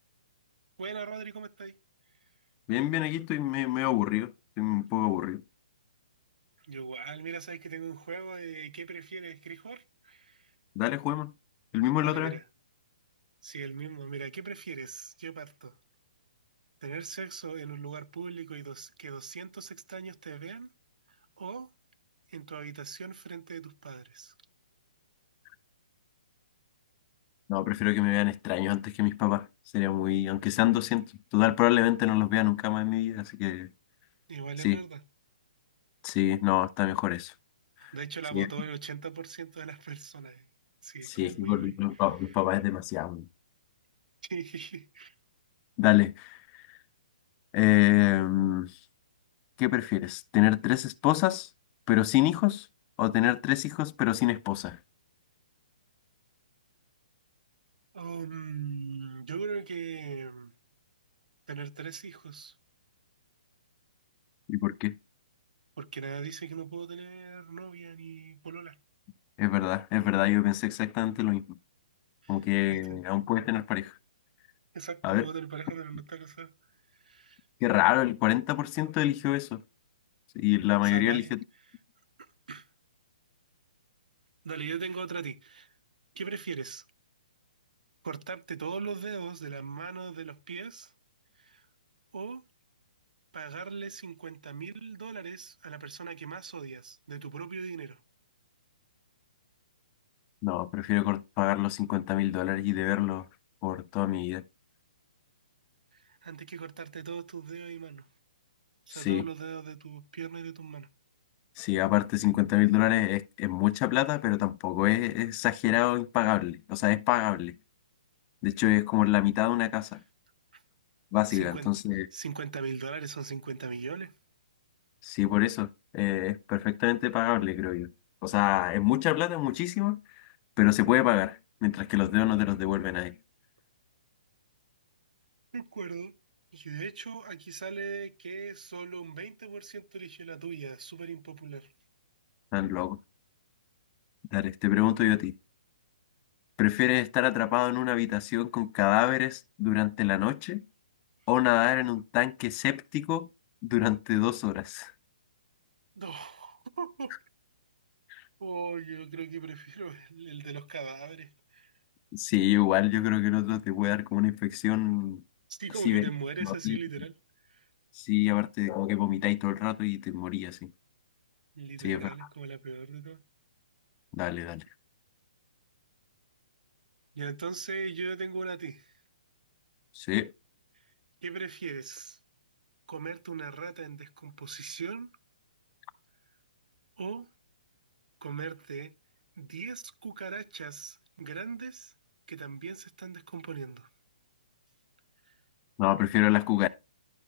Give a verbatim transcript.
Buena, Rodri, ¿cómo estáis? Bien, bien, aquí estoy medio, medio aburrido. Estoy un poco aburrido. Yo igual, mira, sabes que tengo un juego de ¿qué prefieres? ¿Querés jugar? Dale, juguemos. El mismo de la Ya, otra vez. mira. Sí, el mismo. Mira, ¿qué prefieres? Yo parto. ¿Tener sexo en un lugar público y dos- que doscientos extraños te vean? ¿O en tu habitación frente de tus padres? No, prefiero que me vean extraños antes que mis papás. Sería muy, aunque sean doscientos. Total, probablemente no los vea nunca más en mi vida, así que Igual es sí, verdad. sí, no, está mejor eso. De hecho, la Sí, votó el ochenta por ciento de las personas. Sí, es sí, como es que muy por obvio. los, pa- los papás es demasiado. Dale. Eh, ¿qué prefieres? ¿Tener tres esposas pero sin hijos? ¿O tener tres hijos pero sin esposa? Um, yo creo que tener tres hijos. ¿Y por qué? Porque nada dice que no puedo tener novia ni polola. Es verdad, es verdad, yo pensé exactamente lo mismo. Como ¿Viste? que aún puedes tener pareja. A Exacto, ver, puedo tener pareja pero no está casada. qué raro, el cuarenta por ciento eligió eso. Y la O sea, mayoría nadie. eligió... Dale, yo tengo otra a ti. ¿Qué prefieres? ¿Cortarte todos los dedos de las manos, de los pies? ¿O pagarle cincuenta mil dólares a la persona que más odias de tu propio dinero? No, prefiero cor- pagar los cincuenta mil dólares y deberlos por toda mi vida. Antes que cortarte todos tus dedos y manos. O sea, todos Sí, los dedos de tus piernas y de tus manos. sí, aparte cincuenta mil dólares es, es mucha plata, pero tampoco es exagerado impagable. O sea, es pagable. De hecho, es como la mitad de una casa básica. Entonces, cincuenta mil dólares son cincuenta millones. sí, por eso eh, es perfectamente pagable, creo yo. O sea, es mucha plata, muchísimo, pero se puede pagar, mientras que los dedos no te los devuelve nadie. De acuerdo. Y de hecho, aquí sale que solo un veinte por ciento eligió la tuya. Súper impopular. Tan loco. Dale, te pregunto yo a ti. ¿Prefieres estar atrapado en una habitación con cadáveres durante la noche o nadar en un tanque séptico durante dos horas? No. Oh, yo creo que prefiero el, el de los cadáveres. Sí, igual yo creo que el otro te puede dar como una infección Sí, como así, que te ven- mueres así, literal. sí, aparte como que vomitáis todo el rato y te morías, sí. Sí, es Literal, verdad. como la peor de todas. Dale, dale. Y entonces yo tengo una a ti. Sí. ¿Qué prefieres? ¿Comerte una rata en descomposición o comerte diez cucarachas grandes que también se están descomponiendo? No, prefiero las cucarachas.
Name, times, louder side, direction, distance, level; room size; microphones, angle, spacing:
voice 1, 0.8-1.7 6.7-10.4 12.0-12.4 13.4-15.7 16.8-20.7 21.4-21.7 22.3-24.3 34.3-35.0 37.8-40.5 40.8-41.8 44.3-45.1 57.9-60.5 61.5-62.5 65.8-68.8 72.2-72.4 72.7-73.0 74.7-76.5 77.0-77.4 80.8-81.3 82.5-82.7 84.4-85.7 86.1-86.8 88.0-90.9 91.4-91.6 92.1-92.4 93.3-98.0 105.9-108.1 108.9-110.9 120.5-120.6 121.3-121.7 122.1-124.1 135.5-136.1 136.5-141.7 156.0-157.1 158.4-161.7 165.5-167.1 167.5-167.6 171.5-173.2 177.1-178.9 181.2-182.2 182.9-185.2 187.0-187.3 188.2-188.9 189.4-191.9 192.3-193.9, right 5 dB, 85° right, 0.6 m, -39 dB
voice 2, 2.7-5.4 10.8-11.3 11.7-12.4 27.5-29.5 29.7-31.1 31.3-33.7 34.6-34.8 36.0-37.3 37.8-37.9 38.3-38.5 41.0-43.3 45.8-46.4 47.5-48.7 49.6-51.5 51.9-52.7 53.0-54.8 64.5-65.0 69.4-71.6 72.3-73.9 75.0-75.3 77.6-79.6 80.4-81.4 100.4-103.2 103.6-104.4 108.9-109.2 111.6-117.5 118.4-120.0 121.1-122.1 125.0-127.9 128.2-130.0 130.6-133.1 142.5-143.0 144.3-145.3 146.6-150.6 151.3-153.3 153.6-154.9 158.1-158.2 162.1-165.2 165.8-166.0 166.4-166.8 168.0-170.7 171.8-172.1 174.2-174.6 180.0-180.3 195.8-196.7, left 17 dB, 25° left, 0.4 m, -26 dB
11.0 x 4.7 x 3.4 m
hypercardioid pair, 145°, 4 cm